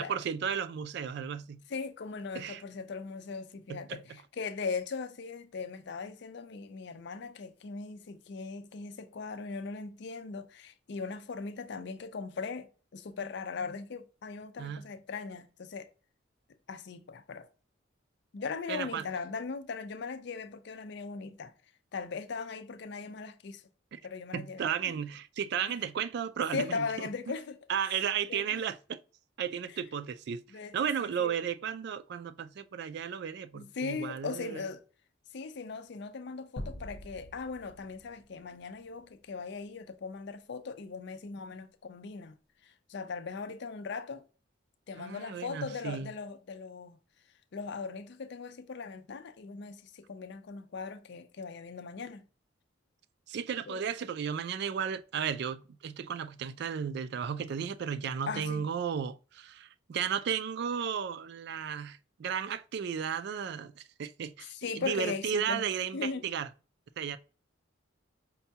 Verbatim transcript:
por ciento de los museos, algo así. Sí, como el noventa por ciento de los museos, sí, fíjate. Que de hecho, así, este, me estaba diciendo mi, mi hermana que, que me dice, ¿qué, qué es ese cuadro? Yo no lo entiendo. Y una formita también que compré, súper rara. La verdad es que hay otras Ah, cosas extrañas. Entonces, así pues, pero yo las miré pero bonitas, cuando, la verdad me gustaron. Yo me las llevé porque yo las miré bonitas. Tal vez estaban ahí porque nadie más las quiso, pero yo me las llevé. estaban en, si estaban en descuento, Sí, estaban en el probablemente. descuento. Ah, esa- ahí tienes la, ahí tienes tu hipótesis. De No, hecho, bueno, sí, lo sí. veré cuando, cuando pase por allá, lo veré, porque Sí, o si no, igual, sí, si no, si no te mando fotos para que, ah, bueno, también sabes que mañana yo que, que vaya ahí, yo te puedo mandar fotos y vos me decís más o menos que combinan. O sea, tal vez ahorita en un rato te mando ah, las bueno, fotos de los, de sí. los, de los, los adornitos que tengo así por la ventana y vos me decís si combinan con los cuadros que, que vaya viendo mañana. Sí te lo podría hacer porque yo mañana igual, a ver, yo estoy con la cuestión esta del, del trabajo que te dije, pero ya no Ah, sí. tengo, ya no tengo la gran actividad Sí, porque ya divertida de hiciste. ir a investigar. O sea, ya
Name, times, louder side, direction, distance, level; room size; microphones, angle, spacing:
voice 1, 0.0-1.6 2.3-2.6 3.7-4.0 14.6-14.8 18.7-19.0 23.9-24.0 24.3-27.3 27.7-29.0 29.4-30.4 30.7-34.6 45.0-46.1 53.3-66.5 67.0-67.2, right 7 dB, 60° right, 0.3 m, -34 dB
voice 2, 1.7-15.9 16.7-17.5 18.3-21.5 21.9-23.6 24.0-25.0 26.5-27.6 27.8-28.0 28.3-28.6 29.7-29.8 30.5-31.4 33.5-34.8 35.3-42.3 42.6-44.2 44.9-47.0 47.5-52.2 53.7-53.8 58.3-58.6 64.4-65.6 65.9-66.3, left 4 dB, 60° left, 0.5 m, -39 dB
sound 1, 36.6-39.1, equal, 85° left, 0.8 m, -45 dB
5.4 x 2.2 x 2.7 m
head